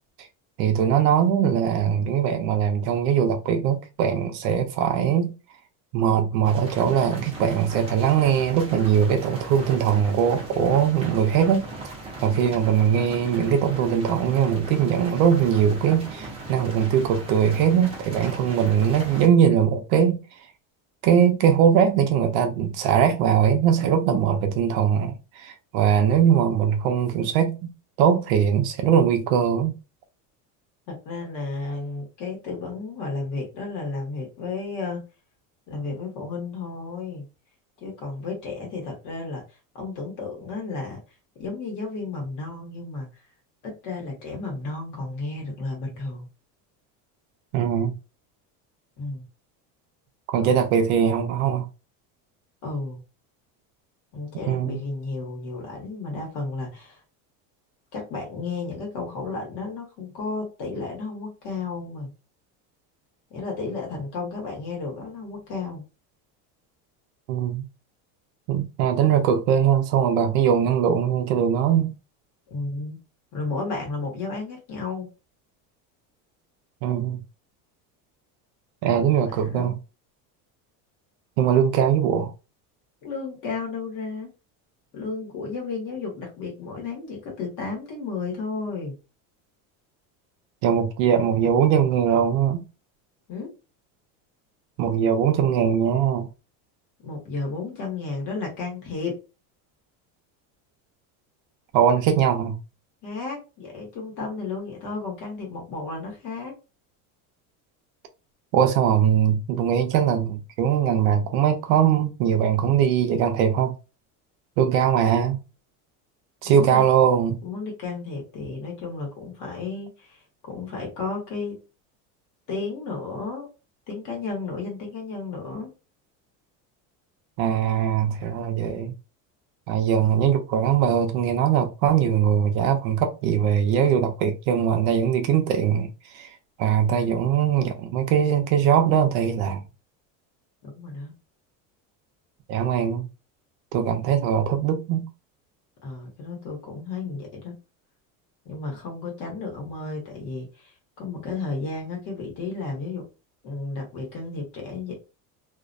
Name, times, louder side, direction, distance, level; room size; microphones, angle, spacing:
voice 1, 0.6-5.3 5.9-11.7 12.2-20.2 21.0-27.6 28.0-29.7 47.5-48.0 50.3-51.7 54.5-54.8 67.3-67.7 68.5-71.9 76.8-77.2 78.8-79.8 81.4-82.3 90.6-92.6 94.8-96.3 101.7-102.6 108.5-113.7 114.6-115.4 116.4-117.4 127.4-128.9 129.7-135.9 136.1-136.3 136.6-139.6 142.5-143.1 143.7-145.1, right 8 dB, 65° right, 0.5 m, -21 dB
sound 1, 6.4-19.3, right 2 dB, 15° right, 0.5 m, -38 dB
voice 2, 30.9-35.0 35.7-37.3 37.8-39.4 39.7-41.0 41.4-43.2 43.6-46.3 49.0-49.3 50.4-50.6 52.6-53.0 54.1-57.0 57.9-62.1 63.3-65.9 72.5-73.0 73.3-75.1 78.9-79.0 79.3-79.8 83.0-84.3 84.9-89.0 93.3-93.5 97.0-99.2 103.0-106.6 116.4-116.9 117.4-121.5 122.5-123.5 123.9-125.7 140.6-141.1 145.8-147.6 148.4-153.1 153.4-154.9, left 3 dB, 50° left, 1.1 m, -33 dB
2.4 x 2.1 x 2.5 m
cardioid pair, 160°, 40 cm